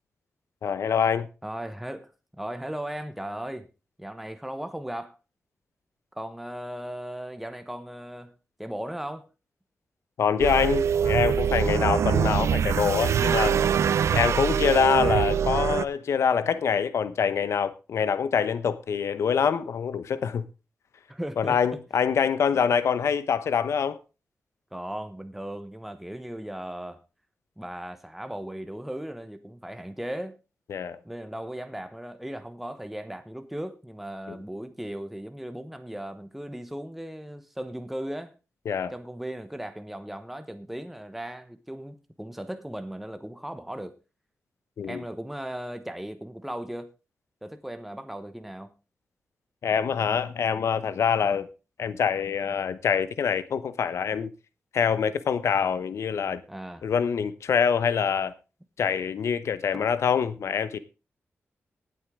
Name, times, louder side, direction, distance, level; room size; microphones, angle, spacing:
voice 1, 0.6-1.3 10.2-13.6 14.1-20.4 21.4-24.0 30.7-31.0 34.3-34.4 38.7-38.9 44.8-45.0 49.6-51.5 51.8-54.3 54.7-56.4 56.8-58.3 58.8-60.8, left 7 dB, 80° left, 0.9 m, -25 dB
voice 2, 1.4-3.7 4.0-5.2 6.1-8.3 8.6-9.3 21.1-21.8 24.7-27.0 27.6-30.4 31.0-38.3 38.9-44.0 44.8-46.9 47.4-48.7 56.5-56.9 59.7-59.8, right 1 dB, 5° right, 1.0 m, -37 dB
sound 1, 10.4-15.8, right 8 dB, 80° right, 0.6 m, -24 dB
18.0 x 8.0 x 3.7 m
wide cardioid pair, 105°, 5 cm